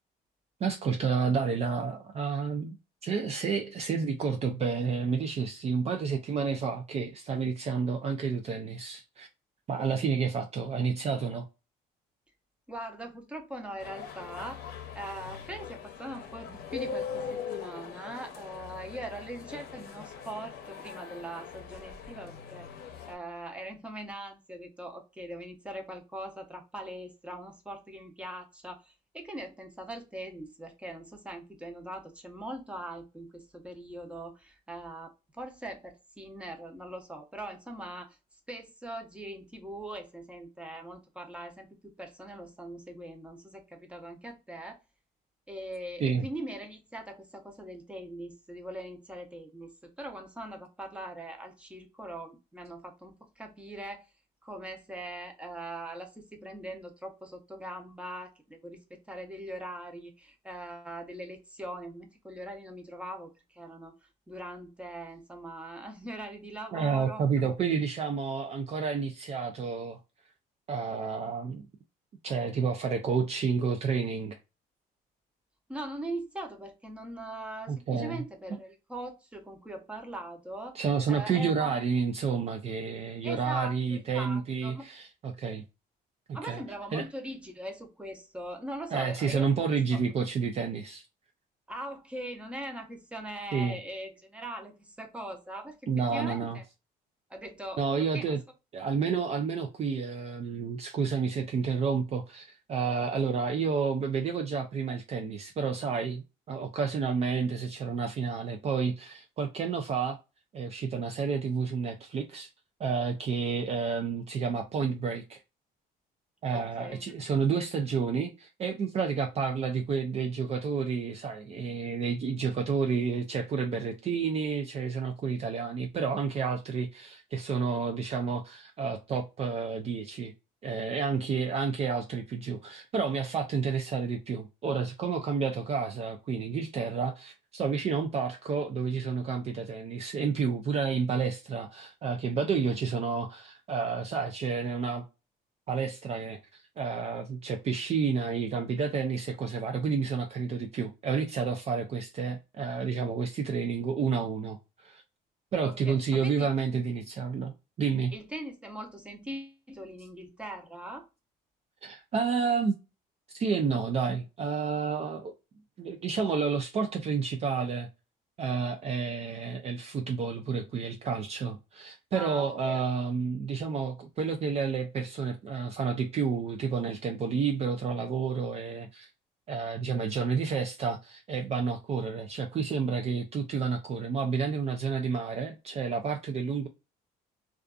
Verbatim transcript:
Ascolta, Dalila, ah, se, se- se ricordo bene, mi dicesti un paio di settimane fa che stavi iniziando anche tu tennis, ma alla fine che hai fatto? Hai iniziato o no? Guarda, purtroppo no, in realtà, eh, penso sia passata un po' di più di qualche settimana. Eh, io ero alla ricerca di uno sport prima della stagione estiva perché eh, ero insomma in ansia, ho detto ok, devo iniziare qualcosa tra palestra, uno sport che mi piaccia e quindi ho pensato al tennis perché non so se anche tu hai notato, c'è molto hype in questo periodo, eh, forse per Sinner, non lo so, però insomma spesso giri in T V e se ne sente molto parlare, sempre più persone lo stanno seguendo, non so se è capitato anche a te, e, e Sì. quindi mi era iniziata questa cosa del tennis, di voler iniziare tennis, però quando sono andata a parlare al circolo mi hanno fatto un po' capire come se eh, la stessi prendendo troppo sotto gamba, che devo rispettare degli orari, eh, delle lezioni, ovviamente con gli orari non mi trovavo perché erano durante, insomma, gli orari di Ah, ho lavoro. capito, quindi diciamo ancora hai iniziato a, cioè, tipo a fare coaching o training. No, non ho iniziato perché non, eh, Ok. semplicemente per il coach con cui ho parlato, Sono, sono eh, più gli era orari, insomma, che gli orari, esatto, i esatto. tempi. Ma Ok, a me ok. sembrava molto Eh, rigido, eh, su questo. Non lo so, eh, sì, sono io un po' rigidi i capisco. coach di tennis. Ah, ok, non è una questione Sì, eh, generale questa cosa, perché no, no, no. effettivamente ho detto, No, ok, io non te- sto. almeno, almeno qui, ehm, scusami se ti interrompo. Eh, allora, io v- vedevo già prima il tennis, però sai, eh, occasionalmente se c'era una finale. Poi qualche anno fa è uscita una serie T V su Netflix, eh, che ehm, si chiama Point Break. Ok, Eh, ci- sono due stagioni e in pratica parla di que- dei giocatori, sai, e dei i giocatori, c'è pure Berrettini, ci sono alcuni italiani, però anche altri che sono, diciamo, eh, top eh, dieci, eh, e anche, anche altri più giù. Però mi ha fatto interessare di più. Ora, siccome ho cambiato casa qui in Inghilterra, sto vicino a un parco dove ci sono campi da tennis e in più, pure in palestra eh, che vado io, ci sono eh, sai, c'è una palestra che eh, c'è piscina, i campi da tennis e cose varie, quindi mi sono accanito di più e ho iniziato a fare queste, eh, diciamo, questi training uno a uno. Però ti ok. Ma consiglio quindi vivamente di iniziarlo. Dimmi. il tennis è molto sentito lì in Inghilterra? Ehm, sì e no, dai. Eh, diciamo lo, lo sport principale eh, è, è il football, pure qui, è il calcio. Ah, Però ok. ehm, diciamo quello che le, le persone eh, fanno di più, tipo nel tempo libero, tra lavoro e eh, diciamo, i giorni di festa, e vanno a correre. Cioè qui sembra che tutti vanno a correre. Ma abitando in una zona di mare, c'è la parte del lungo.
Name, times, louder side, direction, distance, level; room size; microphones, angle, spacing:
voice 1, 0.6-2.8 3.0-9.3 9.7-11.5 46.0-46.2 66.7-70.0 70.7-71.6 72.2-74.4 77.7-78.2 80.7-85.6 86.4-86.6 86.9-87.1 88.9-91.0 93.5-93.8 95.9-96.6 97.8-98.4 98.7-110.2 110.5-112.5 112.8-115.4 116.4-130.3 130.6-145.0 145.7-155.0 155.5-157.5 157.8-158.1 161.8-162.7 163.3-165.3 165.8-167.9 168.4-179.1 179.5-186.7, right 5 dB, 40° right, 0.4 m, -30 dB
voice 2, 12.7-14.6 14.9-22.7 23.1-38.2 38.5-44.8 45.5-54.1 54.4-67.2 75.7-80.8 81.1-82.0 83.2-84.8 86.3-90.0 91.7-95.8 96.1-96.6 97.3-98.4 116.5-117.0 155.6-156.5 158.1-161.0 172.1-172.8, right 1 dB, 5° right, 0.7 m, -41 dB
people waiting for symphony, 13.8-23.1, left 6 dB, 65° left, 0.7 m, -41 dB
2.5 x 2.3 x 2.3 m
cardioid pair, 110°, 17 cm